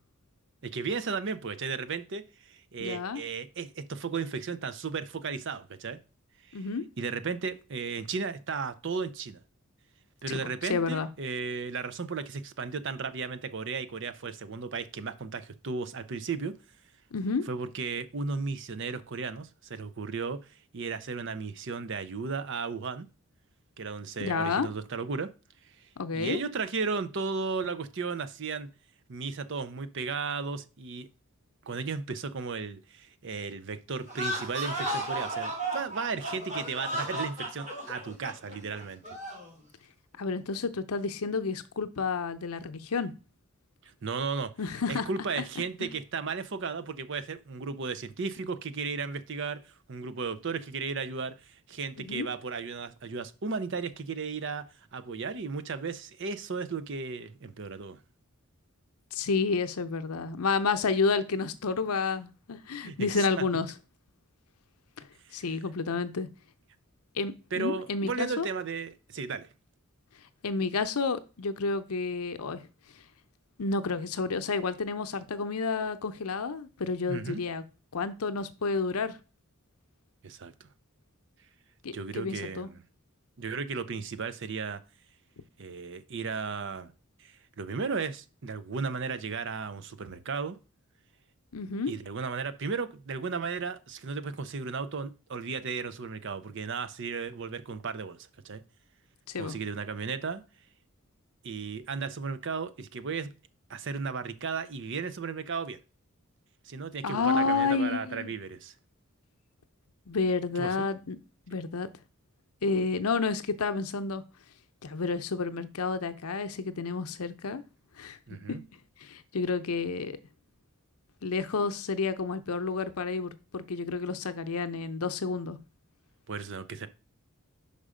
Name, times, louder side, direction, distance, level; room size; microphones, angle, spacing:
voice 1, 0.6-6.0 6.4-6.6 7.0-9.4 10.2-16.5 17.5-23.1 23.8-25.3 25.6-28.7 29.1-31.1 31.6-39.2 43.8-44.5 44.9-54.7 54.9-58.0 62.8-63.3 65.2-65.4 67.5-69.5 77.1-77.4 80.2-80.7 81.9-82.8 83.4-84.8 85.6-86.9 87.2-90.6 91.9-98.6 99.4-100.4 101.4-103.3 103.7-105.8 106.6-108.7 110.6-110.9 118.3-118.6 126.3-126.9, right 5 dB, 55° right, 0.6 m, -35 dB
voice 2, 2.8-3.2 6.5-6.8 10.3-11.1 17.1-17.4 24.2-24.7 26.0-26.4 40.2-43.1 44.6-45.1 45.8-45.9 52.0-52.3 59.1-63.7 65.3-66.3 67.1-68.5 70.4-72.6 73.6-77.6 77.9-79.2 81.8-82.7 91.5-91.9 99.3-99.5 107.0-108.3 110.1-111.2 111.5-111.9 112.6-114.2 114.8-117.6 118.0-118.2 118.5-118.6 119.0-120.2 121.2-125.6, left 4 dB, 85° left, 0.7 m, -30 dB
sound 1, 34.1-39.5, right 1 dB, 35° right, 2.5 m, -34 dB
5.5 x 5.0 x 5.0 m
head